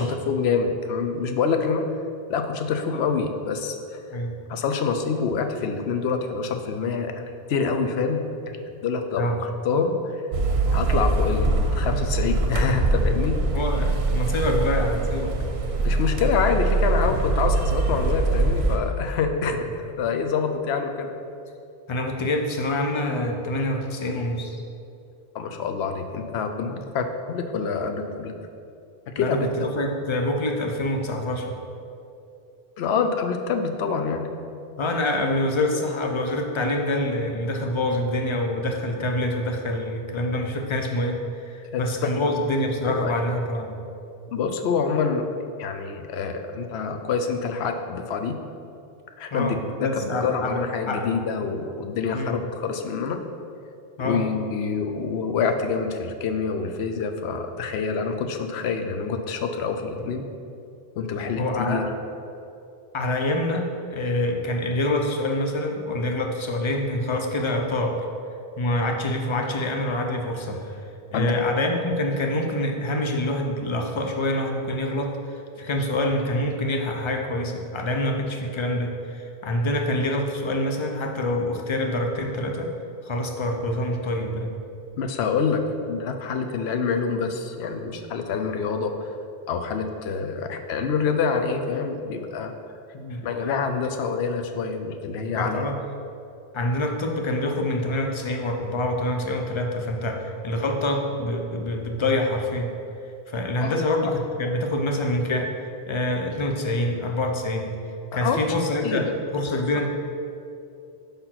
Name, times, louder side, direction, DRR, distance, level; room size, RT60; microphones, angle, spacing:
voice 1, 0.0-1.8 2.3-4.0 4.5-10.0 10.7-13.3 15.8-19.6 20.0-21.1 25.3-28.3 29.1-29.5 32.8-34.3 41.7-41.9 42.9-43.1 44.3-45.2 45.6-48.4 49.2-53.2 54.0-60.2 61.0-61.4 61.7-61.9 71.1-71.4 85.0-85.6 85.9-89.1 89.5-92.5 93.2-95.6 103.6-104.1 108.1-108.4 108.8-109.0 109.5-109.6, left 5 dB, 90° left, 6 dB, 0.9 m, -26 dB
sound 1, 10.3-18.8, right 2 dB, 80° right, 1.0 m, -23 dB
voice 2, 13.5-15.4 21.9-24.6 29.2-31.6 34.8-43.8 49.3-50.6 50.9-51.1 52.1-52.4 54.0-54.3 61.4-61.8 62.9-68.0 68.6-70.7 71.1-82.7 83.0-84.5 92.9-93.5 95.3-95.8 96.5-102.7 103.3-107.7 108.1-109.9, left 1 dB, 35° left, 3 dB, 0.5 m, -26 dB
5.1 x 4.4 x 5.8 m, 2.6 s
omnidirectional pair, 1.1 m